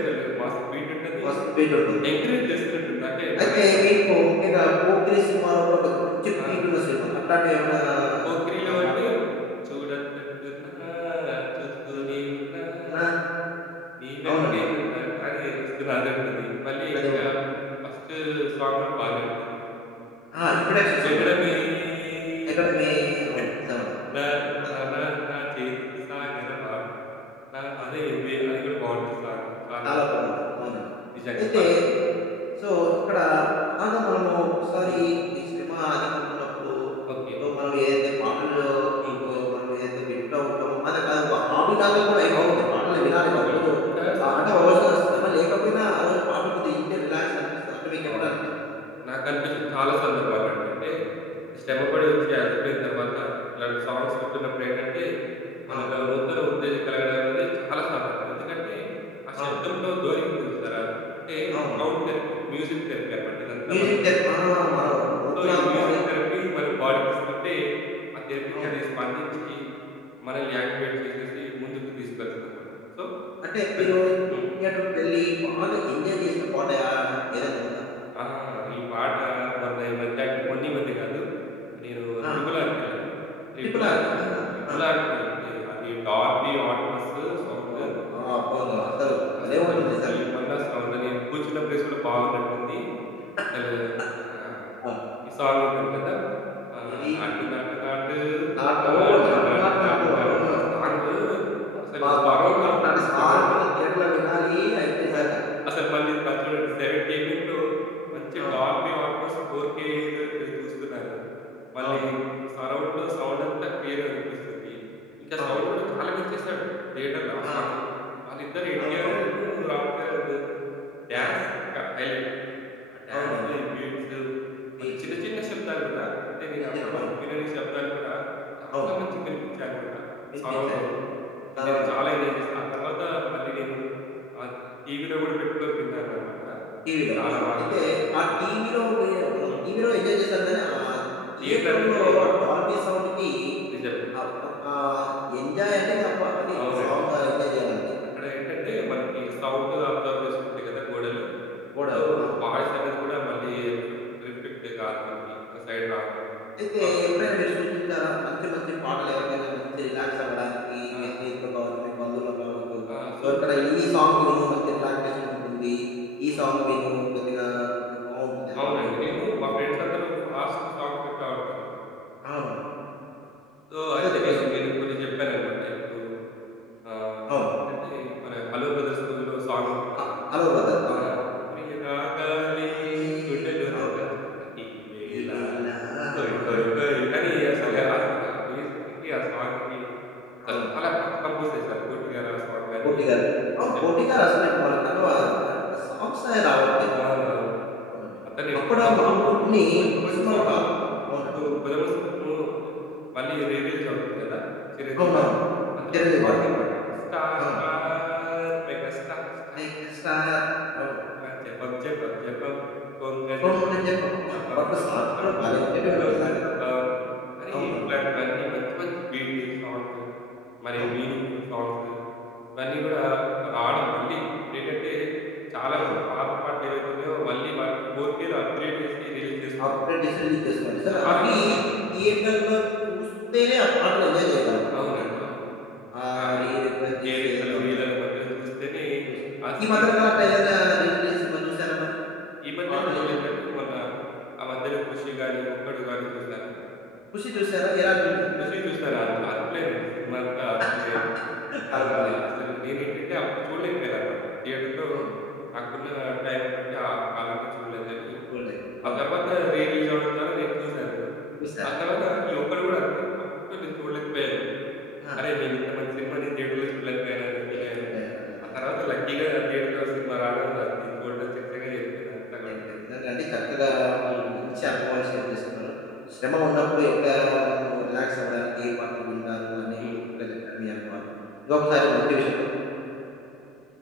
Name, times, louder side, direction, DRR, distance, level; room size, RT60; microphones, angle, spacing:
voice 1, 0.0-1.4 2.0-3.9 6.4-6.6 8.2-9.2 9.7-13.1 14.0-17.4 18.1-19.4 21.0-22.6 23.4-23.5 24.1-25.7 26.1-26.8 27.5-30.1 31.1-32.0 34.8-35.0 37.1-37.4 39.0-39.2 42.3-42.5 43.0-43.6 43.8-44.4 48.0-48.3 49.0-51.0 51.5-55.1 55.7-58.8 59.3-60.9 61.3-64.0 64.7-64.9 65.4-67.7 68.3-69.6 70.2-72.6 73.0-73.1 73.8-74.0 74.3-74.4 77.4-77.6 78.1-81.3 81.8-83.0 83.5-84.2 84.5-87.9 89.6-92.9 93.5-94.7 95.4-96.2 96.7-101.4 101.9-103.6 105.1-105.3 105.6-107.7 108.1-111.2 111.7-112.2 112.6-114.8 115.3-116.6 116.9-117.8 118.3-120.4 121.1-122.2 122.9-124.3 124.8-126.1 126.4-128.2 128.6-130.0 130.4-130.9 131.6-133.9 134.3-134.5 134.9-136.6 137.1-137.9 138.3-138.4 139.5-139.6 141.4-142.2 143.7-144.0 146.5-146.9 148.2-151.3 151.9-153.7 154.2-156.2 156.8-157.3 160.9-161.1 162.9-163.3 166.3-166.5 168.6-171.7 173.7-176.2 176.8-177.4 177.8-180.1 180.9-181.3 181.5-184.1 184.4-185.7 186.1-189.9 190.5-193.0 193.7-193.8 194.9-195.1 196.9-197.5 198.4-198.6 198.8-199.5 199.8-200.5 201.3-202.7 203.1-204.4 204.8-205.3 205.7-206.7 207.1-209.8 211.2-212.6 213.0-213.8 214.3-215.0 215.4-215.5 216.0-217.1 217.4-220.1 220.6-222.0 222.5-225.1 225.5-229.8 231.0-231.8 234.7-235.4 236.1-236.5 237.0-239.0 239.4-239.9 242.4-243.9 244.3-246.5 247.3-247.5 248.0-251.0 251.7-254.2 254.4-255.0 255.5-258.2 258.8-261.1 261.6-263.0 263.5-264.5 265.2-267.9 268.5-272.6 274.0-274.3 279.8-280.1, left 1 dB, 45° left, -3 dB, 0.8 m, -28 dB
voice 2, 1.2-2.1 3.4-8.3 8.6-9.0 11.9-12.2 12.8-13.1 14.2-14.6 16.9-17.2 20.3-21.3 22.5-23.9 24.6-24.7 27.8-27.9 29.8-30.9 31.4-31.8 32.6-36.9 37.4-38.9 39.2-43.8 44.2-48.4 48.6-48.7 55.7-55.9 59.4-59.6 61.5-61.8 63.7-66.0 68.5-68.7 73.5-74.1 74.6-77.8 82.2-82.4 83.7-84.8 87.4-90.2 93.4-93.5 94.8-95.0 96.8-97.2 98.6-100.7 102.0-105.4 108.3-108.6 111.8-112.0 115.4-115.5 117.4-117.6 118.8-119.2 121.1-121.3 123.1-123.6 124.8-125.2 126.5-127.1 128.7-128.9 130.3-130.8 131.6-131.9 136.9-141.0 141.4-143.6 144.1-147.8 151.7-152.3 156.6-162.8 163.2-165.9 166.2-167.7 168.0-168.9 172.2-172.6 173.9-174.4 177.3-177.5 180.0-181.0 182.7-183.9 185.0-186.6 187.4-187.8 190.4-190.7 192.8-193.2 193.6-197.0 197.9-198.2 198.7-199.8 200.2-201.4 205.0-205.3 205.9-206.4 207.4-207.6 209.6-210.4 210.7-211.0 213.4-216.4 217.5-217.9 220.8-220.9 225.7-225.9 229.6-231.5 231.9-232.6 232.9-233.1 233.3-235.0 235.9-237.8 239.1-239.2 239.6-241.9 242.7-243.1 247.1-248.5 250.6-250.7 251.5-252.1 254.9-255.1 258.3-259.0 261.4-261.7 265.0-265.2 267.5-268.6 272.5-275.7 276.1-279.9 280.1-281.1 281.5-282.4, left 2 dB, 70° left, -3 dB, 0.4 m, -24 dB
5.7 x 2.8 x 2.4 m, 2.9 s
supercardioid pair, 115°, 0 cm